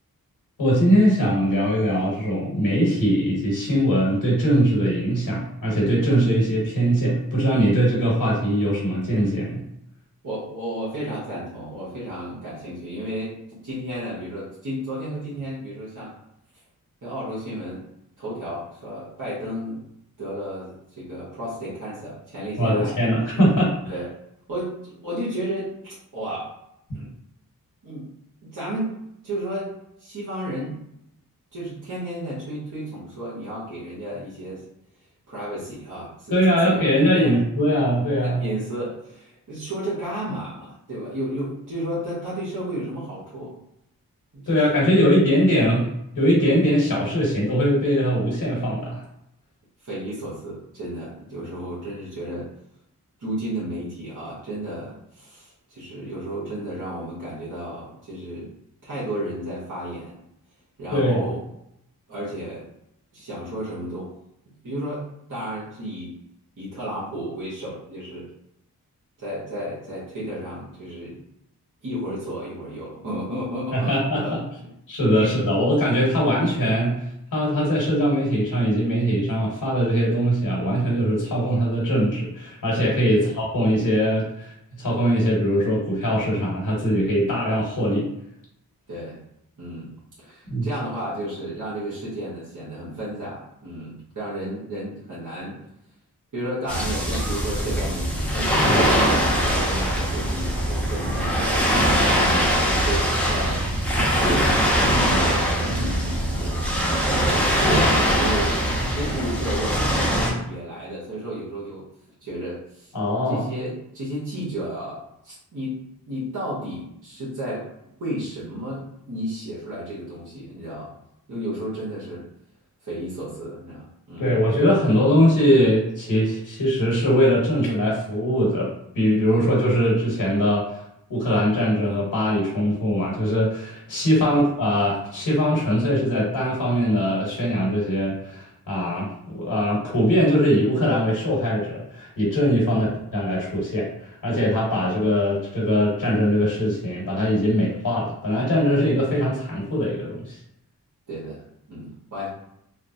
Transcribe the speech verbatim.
我今天想聊一聊这种媒体以及新闻对政治的影响，而且对政治的一些偏见。不知道你对这个话题有什么见解吗？我我我非常赞同，我非常感兴趣，因为今天呢，比如说今昨天和今天，比如说像这个澳洲新闻头条说拜登得了这个 prostate cancer 前列腺癌，我的天呐，对，我我就觉得哇，嗯，咱们就是说西方人就是天天在推推崇说你要给人家一些 privacy 啊，自对呀，要给自由。人家隐私呀，对呀。隐私，说这干嘛嘛，对吧？有有，就是说他他对社会有什么好处？就对呀，感是觉有一点点，有一点点小事情都会被它无限放大。匪夷所思，真的，有时候真是觉得如今的媒体啊，真的就是有时候真的让我们感觉到，就是太多人在发言，然对，后而且想说什么都，比如说，当然是以以特朗普为首，就是在在在推特上就是一会儿左一会儿右，是的，是的，我感觉他完全，他他在社交媒体上以及媒体上发的这些东西啊，完全就是操控他的政治，而且可以操控一些，操控一些，比如说股票市场，他自己可以大量获利。对，嗯。这样的话，就是让这个世界呢显得很分散，嗯，让人人很难。比如说，当然有些，比如说这边很多人说拜登啊最近好像各种各样的事情啊，非常的呃呃因为深入社会以来的，所以说有时候就觉着这哦，些这些记者啊，你你到底是在为什么你写出来这个东西，你知道？有有时候真的是匪夷所思，你知道？嗯，对，我觉得很多东西其其实是为了政治来服务的，比比如说就是之前的乌克兰战争和巴以冲突嘛，就是西方啊、西方纯粹是在单方面的宣扬这些啊啊、普遍就是以乌克兰为受害者，以正义方的形象来出现，而且他把这个这个战争这个事情把它已经美化了，本来战争是一个非常残酷的一个东西。对的，嗯，完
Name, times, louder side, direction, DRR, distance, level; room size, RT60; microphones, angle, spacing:
voice 1, 0.6-9.6 22.6-23.7 36.3-38.4 44.5-49.0 60.9-61.3 73.7-74.4 74.9-77.0 77.3-84.5 84.8-88.1 90.5-90.7 112.9-113.5 124.2-128.7 128.9-130.8 131.1-142.9 143.1-150.4, equal, 70° left, -5 dB, 1.3 m, -21 dB
voice 2, 10.2-16.1 17.0-17.9 18.2-19.8 20.2-23.0 23.9-24.1 24.5-26.5 26.9-27.1 27.8-28.1 28.4-30.8 31.5-34.6 35.3-37.3 38.2-43.5 44.3-44.6 45.0-45.2 49.8-52.5 53.2-58.5 58.8-60.2 60.8-61.4 62.1-62.6 63.1-64.2 64.6-66.2 66.6-68.3 69.2-71.2 71.8-74.4 75.2-75.3 83.2-83.3 88.9-89.2 89.6-89.9 90.2-95.6 96.3-101.5 102.1-103.7 104.1-107.2 107.6-108.6 108.9-111.9 112.2-112.9 113.2-115.8 116.1-117.7 118.0-120.9 121.3-122.2 122.8-124.3 134.1-134.4 142.7-142.9 151.1-152.3, right 1 dB, 55° right, -9 dB, 1.1 m, -33 dB
sound 1, 96.7-110.3, equal, 5° left, 0.8 m, -22 dB
3.2 x 2.0 x 2.7 m, 0.79 s
cardioid pair, 50°, 36 cm